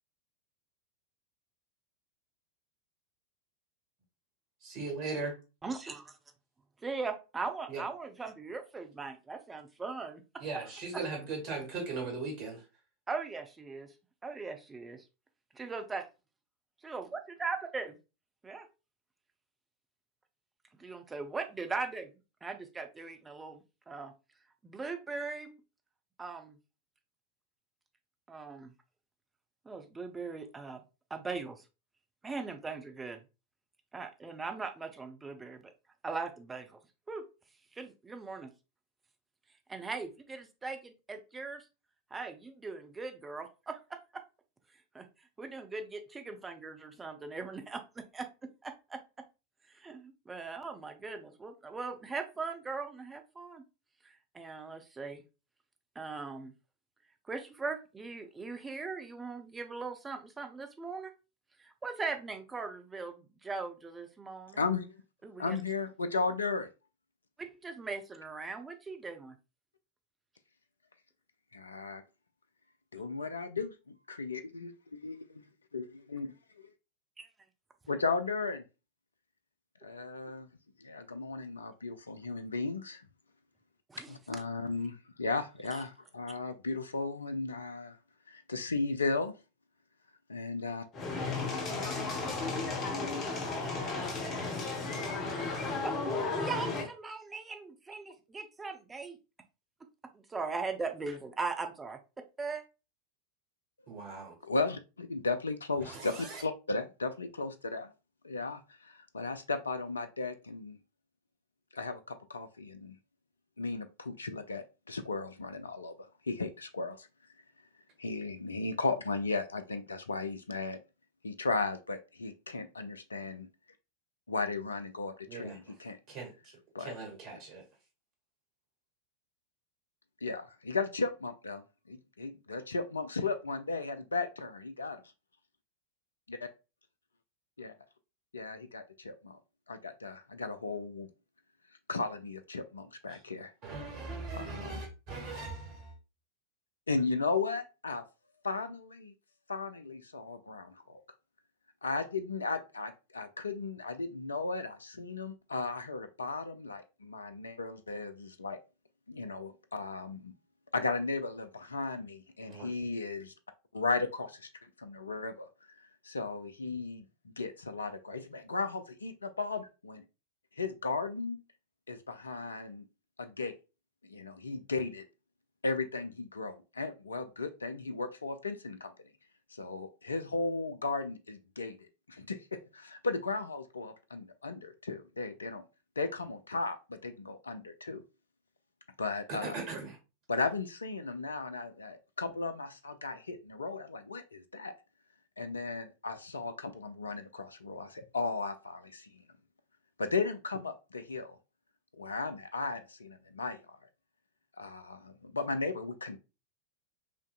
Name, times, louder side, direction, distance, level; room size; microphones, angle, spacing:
voice 1, 4.6-5.4 7.7-7.8 10.4-12.6 103.9-104.3 105.8-106.4 125.3-125.6 126.1-126.3 126.8-127.6 143.6-145.9 162.5-162.7 189.3-190.0, right 3 dB, 40° right, 1.9 m, -39 dB
voice 2, 5.6-6.1 6.8-10.2 10.5-10.7 13.1-13.9 14.2-15.0 15.5-16.1 16.8-18.0 18.4-18.7 20.8-22.1 22.4-24.1 24.6-25.6 26.2-26.6 28.3-28.7 29.7-30.8 31.1-31.6 32.2-33.2 33.9-35.7 36.0-36.8 37.1-37.2 37.7-38.5 39.7-41.6 42.1-44.2 44.9-45.1 45.4-48.3 48.6-49.0 49.7-53.6 54.0-55.2 56.0-56.5 57.3-61.1 61.6-64.6 65.2-65.6 67.4-69.3 77.2-77.3 83.9-84.1 85.7-85.8 95.8-95.9 96.3-99.2 100.1-102.0 102.4-102.6, right 4 dB, 15° right, 0.6 m, -39 dB
voice 3, 64.5-64.9 65.4-66.7 71.5-72.0 72.9-74.7 75.0-75.2 75.7-75.8 76.1-76.3 77.9-78.6 79.8-80.5 80.8-83.1 84.1-88.0 88.3-89.4 90.3-90.8 104.4-107.9 108.2-110.8 111.7-113.0 113.6-115.9 116.2-117.1 118.0-120.8 121.2-123.5 124.3-126.0 126.7-126.9 130.2-135.0 136.3-136.5 137.6-137.7 138.3-139.4 139.7-141.1 141.9-143.5 144.3-144.8 146.9-148.0 148.4-149.1 149.5-151.0 151.8-158.6 159.1-160.3 160.7-163.3 163.7-165.5 165.8-170.0 170.6-171.4 171.9-172.9 173.2-173.5 174.0-175.0 175.6-178.9 179.5-185.7 186.0-188.0 189.0-189.6 190.3-194.7 195.4-199.2 200.0-201.4 202.0-203.8 204.6-206.2, left 3 dB, 75° left, 0.3 m, -35 dB
sound 1, 90.9-96.8, left 3 dB, 35° left, 1.0 m, -34 dB
5.1 x 2.7 x 2.4 m
figure-of-eight pair, 90°, 0 cm